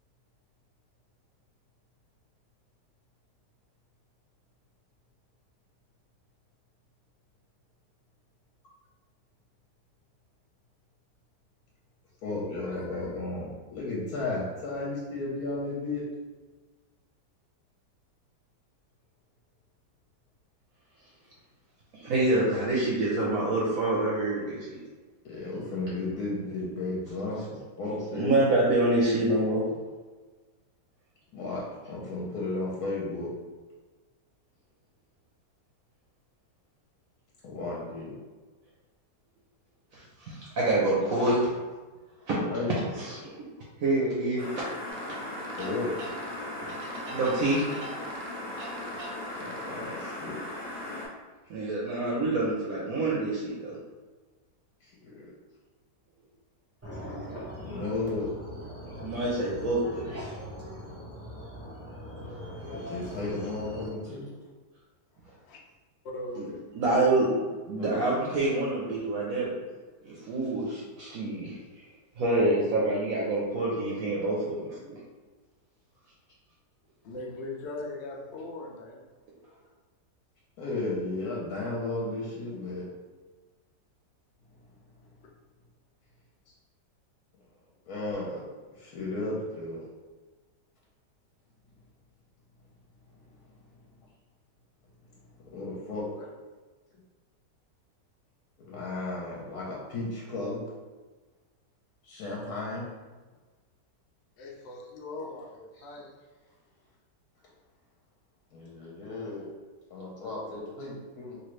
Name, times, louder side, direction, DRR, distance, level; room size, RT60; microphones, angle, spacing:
voice 1, 12.2-16.0 25.2-28.7 31.3-33.3 37.4-38.1 42.4-42.7 45.6-45.9 49.3-50.4 54.8-55.3 57.6-58.3 62.6-64.3 67.7-68.0 68.3-68.4 80.6-82.9 87.9-88.4 88.7-89.8 93.2-93.5 95.5-96.0 98.6-100.7 102.0-102.9 105.7-106.1 108.5-109.5 109.9-111.4, left 2 dB, 70° left, -5 dB, 1.0 m, -34 dB
voice 2, 21.9-24.8 28.1-29.6 39.9-41.4 42.3-42.4 43.0-43.5 43.8-44.4 47.1-47.6 51.5-53.8 59.0-60.1 66.4-66.5 66.7-69.5 70.0-71.6 72.2-75.0, right 2 dB, 70° right, -5 dB, 0.9 m, -27 dB
sound 1, 44.4-51.1, left 1 dB, 45° left, 0.9 m, -38 dB
sound 2, 44.9-50.0, right 2 dB, 90° right, 1.2 m, -44 dB
sound 3, 56.8-63.9, equal, 20° right, 0.3 m, -41 dB
voice 3, 66.0-66.6 77.0-79.0 96.1-96.2 104.4-106.1, left 2 dB, 85° left, -1 dB, 0.5 m, -39 dB
3.0 x 2.5 x 3.1 m, 1.3 s
omnidirectional pair, 1.8 m